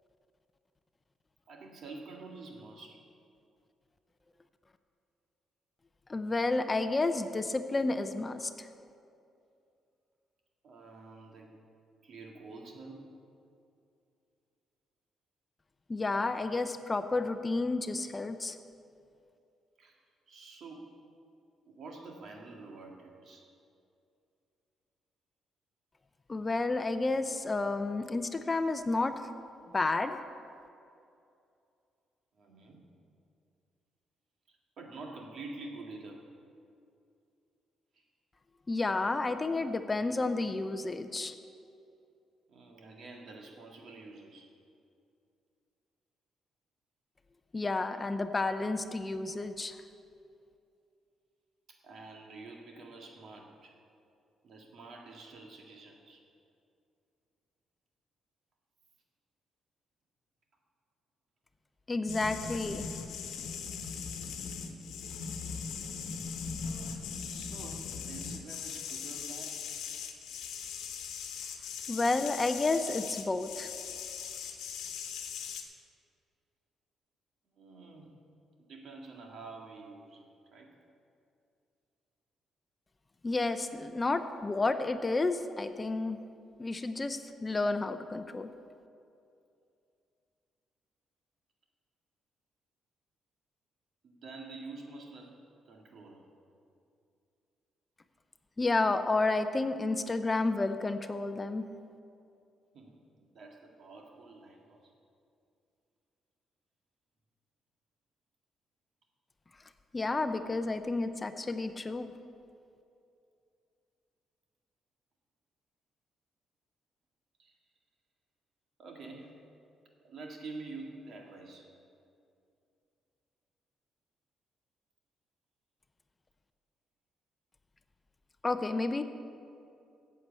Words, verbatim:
I think self control is must. Well, I guess discipline is must. And the clear goals help. Yeah, I guess proper routine just helps. So, what's the final verdicts? Well, I guess um, Instagram is not bad. Mhm. But not completely good either. Yeah, I think it depends on the usage. Mm, again, the responsible users. Yeah, and the balanced usage. And youth become a smart, the smart digital citizens. Exactly. So, the Instagram is good or bad? Well, I guess it's both. Mm, depends on how we use it, right? Yes, not what it is. I think we should just learn how to control. Then the use must not control. Yeah, or I think Instagram will control them. That's the powerful line, also. Yeah, because I think it's actually true. Okay, let's give me youth the advice. Okay, maybe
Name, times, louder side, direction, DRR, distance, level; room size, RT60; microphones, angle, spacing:
voice 1, 1.5-3.0 10.6-11.5 12.0-13.1 19.8-20.0 20.3-20.9 21.7-23.5 27.6-27.8 32.4-32.8 34.5-36.3 37.9-38.0 42.5-44.5 51.7-53.8 54.4-56.2 66.6-69.6 77.5-78.1 78.6-80.8 94.0-95.4 95.7-96.3 102.7-104.9 110.6-110.7 117.4-117.6 118.8-119.4 120.0-121.7, right 3 dB, 60° right, 1 dB, 1.8 m, -48 dB
voice 2, 6.1-8.7 15.9-18.6 26.3-29.1 29.7-30.2 38.7-41.3 47.5-49.8 61.9-62.9 71.9-73.7 83.2-86.2 86.6-88.5 98.6-101.6 109.9-112.1 128.4-129.0, left 3 dB, 25° left, 9 dB, 0.6 m, -31 dB
sound 1, 62.1-75.6, left 6 dB, 80° left, 1.1 m, -40 dB
8.7 x 7.6 x 8.1 m, 2.5 s
cardioid pair, 90°, 0 cm